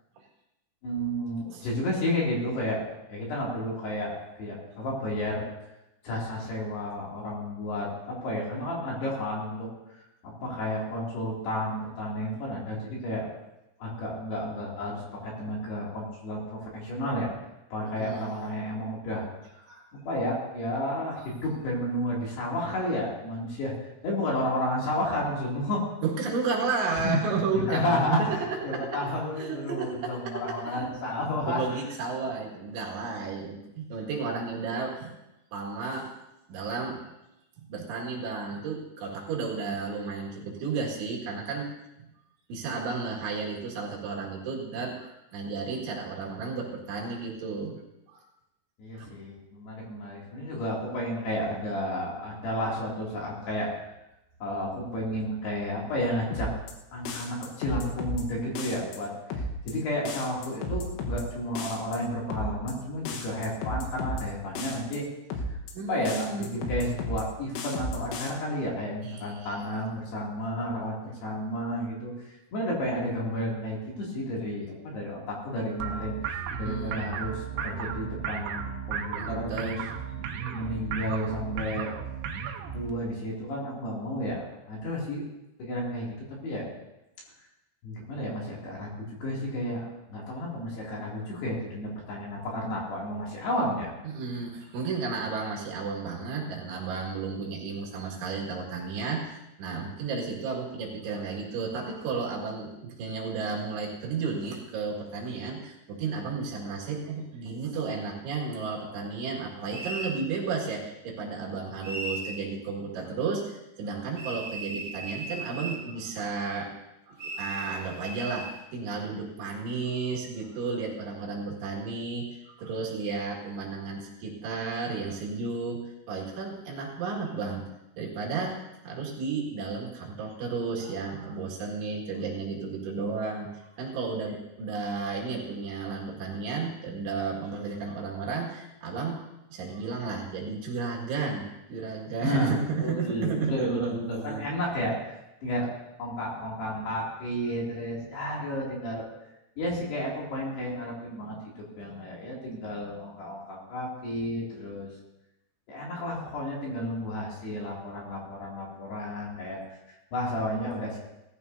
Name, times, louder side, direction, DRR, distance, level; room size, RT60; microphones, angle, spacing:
voice 1, 0.8-2.8 3.1-5.4 6.0-13.3 13.8-17.3 17.7-19.7 20.0-23.7 24.0-25.8 27.0-27.2 27.5-31.8 48.8-53.7 54.4-56.5 56.9-65.1 65.5-65.6 65.9-79.8 80.5-82.0 82.7-85.2 85.6-86.1 86.4-86.7 87.8-88.9 89.2-89.8 90.1-93.9 142.2-145.0 145.4-145.7 146.0-149.1 149.6-154.9 155.7-161.0, left 1 dB, 55° left, -4 dB, 4.4 m, -32 dB
voice 2, 17.9-18.3 19.7-19.9 26.0-29.0 29.4-30.9 31.5-35.2 35.5-36.1 36.5-37.1 37.7-41.7 42.5-47.8 48.1-48.2 49.0-49.1 65.7-66.5 69.0-69.6 76.5-77.0 79.1-80.6 94.0-116.7 117.1-127.7 128.0-144.5, right 4 dB, 70° right, -2 dB, 4.2 m, -33 dB
sound 1, 56.3-56.7 57.1-58.2 58.6-59.0 59.3-59.7 60.1-61.2 61.6-62.0 62.3-62.7 63.1-64.2 64.6-65.0 65.3-65.7 66.1-67.2 67.6-68.3, left 1 dB, 90° left, 4.0 m, -33 dB
sound 2, 75.8-82.9, right 7 dB, 90° right, 2.2 m, -35 dB
sound 3, 109.7-110.2 111.8-112.4 114.2-115.9 117.2-118.6, right 2 dB, 20° right, 2.9 m, -37 dB
18.0 x 14.5 x 2.7 m, 0.92 s
omnidirectional pair, 5.9 m